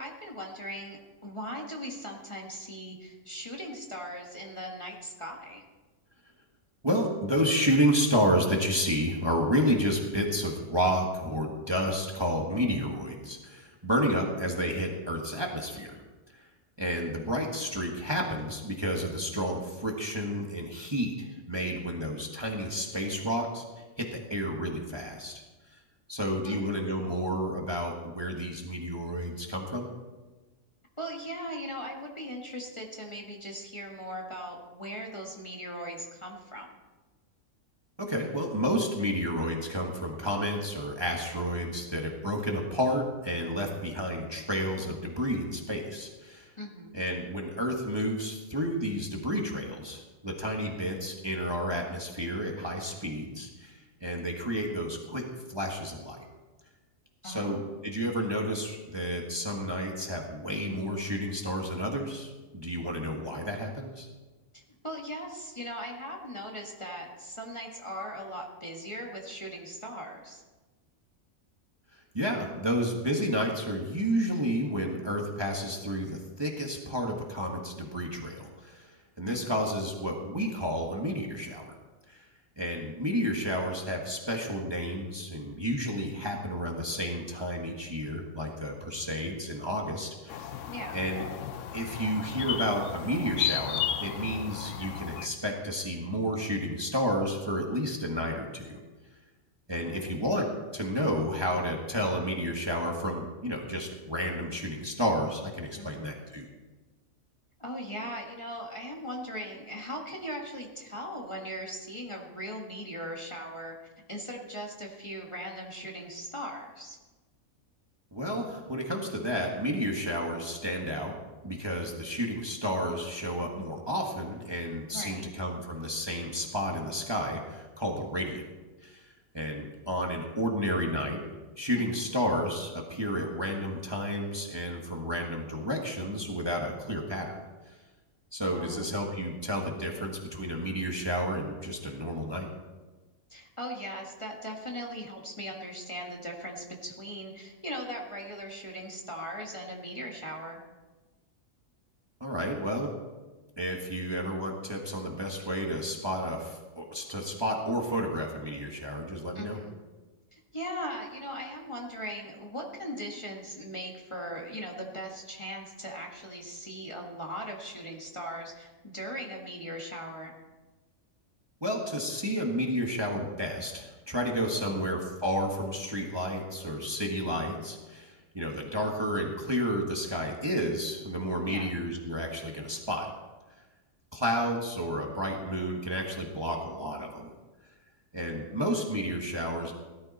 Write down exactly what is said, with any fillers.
I've been wondering, why do we sometimes see shooting stars in the night sky? Well, those shooting stars that you see are really just bits of rock or dust called meteoroids, burning up as they hit Earth's atmosphere. And the bright streak happens because of the strong friction and heat made when those tiny space rocks hit the air really fast. So, do you want to know more about where these meteoroids come from? Well, yeah, you know, I would be interested to maybe just hear more about where those meteoroids come from. Okay, well, most meteoroids come from comets or asteroids that have broken apart and left behind trails of debris in space. Hmm. And when Earth moves through these debris trails, the tiny bits enter our atmosphere at high speeds and they create those quick flashes of light. Uh-huh. So, did you ever notice that some nights have way more shooting stars than others? Do you want to know why that happens? Well, yes, you know, I have noticed that some nights are a lot busier with shooting stars. Yeah, those busy nights are usually when Earth passes through the thickest part of a comet's debris trail. And this causes what we call a meteor shower. And meteor showers have special names and usually happen around the same time each year, like the Perseids in August. Yeah. And if you hear about a meteor shower, it means you can expect to see more shooting stars for at least a night or two. And if you want to know how to tell a meteor shower from, you know, just random shooting stars, I can explain that too. Oh, yeah, you know, I am wondering, how can you actually tell when you're seeing a real meteor shower instead of just a few random shooting stars? Well, when it comes to that, meteor showers stand out because the shooting stars show up more often and seem to Right. come from the same spot in the sky called the radiant. And on an ordinary night, shooting stars appear at random times and from random directions without a clear pattern. So, does this help you tell the difference between a meteor shower and just a normal night? Oh, yes, that definitely helps me understand the difference between, you know, that regular shooting stars and a meteor shower. All right, well, if you ever want tips on the best way to spot a to spot or photograph a meteor shower, just let me know. Hmm. Yeah, you know, I am wondering what conditions make for, you know, the best chance to actually see a lot of shooting stars during a meteor shower. Well, to see a meteor shower best, try to go somewhere far from street lights or city lights. You know, the darker and clearer the sky is, the more Yeah. meteors you're actually going to spot. Clouds or a bright moon can actually block a lot of them. And most meteor showers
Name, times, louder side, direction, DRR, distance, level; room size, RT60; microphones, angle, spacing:
voice 1, 0.0-5.6 26.4-26.8 31.0-36.7 46.6-47.0 57.2-57.7 64.5-70.4 79.3-79.6 90.7-91.0 99.8-100.2 105.7-106.1 107.6-113.7 114.1-117.0 124.9-125.3 131.7-132.1 138.5-138.9 143.3-150.6 159.3-159.7 160.3-170.3 174.4-174.9 181.4-181.7, equal, 20° left, 0 dB, 1.7 m, -39 dB
voice 2, 6.8-16.0 16.3-16.5 16.8-23.6 24.0-25.4 25.7-25.8 26.1-29.9 38.0-46.5 46.9-55.2 55.5-56.2 57.2-64.1 71.9-78.9 79.2-81.8 82.1-82.3 82.6-90.6 90.9-91.3 91.7-98.8 99.7-106.5 118.1-121.2 121.4-128.4 128.8-131.2 131.6-137.4 137.7-137.8 138.3-142.5 152.2-152.9 153.6-159.6 171.6-183.1 184.1-187.3 188.1-189.7, equal, 20° right, 1 dB, 1.5 m, -31 dB
sound 1, 90.3-95.3, left 10 dB, 70° left, 0.9 m, -34 dB
17.5 x 12.5 x 4.2 m, 1.2 s
omnidirectional pair, 1.4 m